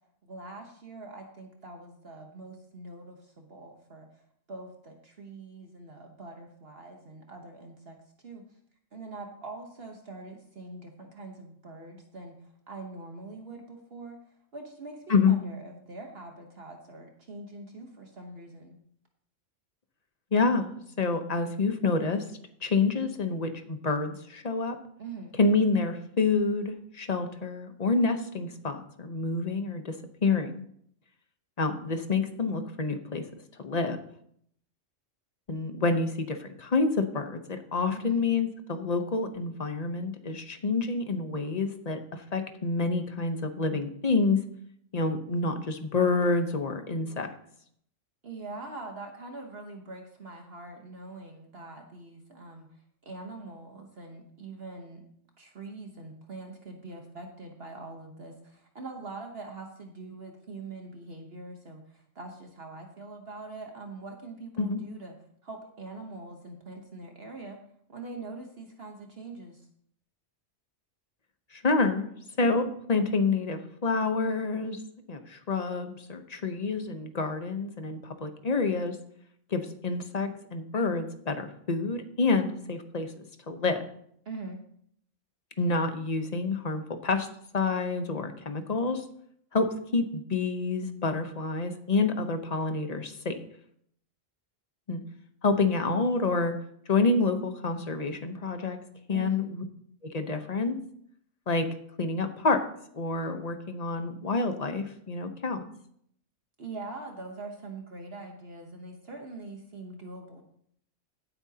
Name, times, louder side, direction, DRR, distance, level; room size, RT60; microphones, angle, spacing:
voice 1, 0.2-4.2 4.5-8.0 8.2-8.4 8.9-12.3 12.7-14.2 14.5-18.7 25.0-25.4 37.9-38.2 48.2-52.7 53.0-55.0 55.4-65.1 65.4-67.6 67.9-69.7 84.2-84.6 99.1-99.4 106.6-110.4, right 3 dB, 50° right, 2 dB, 1.3 m, -43 dB
voice 2, 20.3-20.7 21.0-22.2 22.6-24.8 25.4-30.5 31.6-33.3 33.6-34.0 35.5-44.4 44.9-47.3 64.6-64.8 71.5-72.1 72.4-74.8 75.1-79.0 79.5-83.1 83.5-83.8 85.6-87.3 87.5-89.0 89.5-93.4 94.9-95.0 95.4-96.5 96.9-98.8 99.1-99.6 100.1-100.8 101.5-101.7 102.0-102.6 102.9-105.7, left 3 dB, 35° left, 7 dB, 1.0 m, -28 dB
15.5 x 8.8 x 2.9 m, 0.67 s
omnidirectional pair, 1.3 m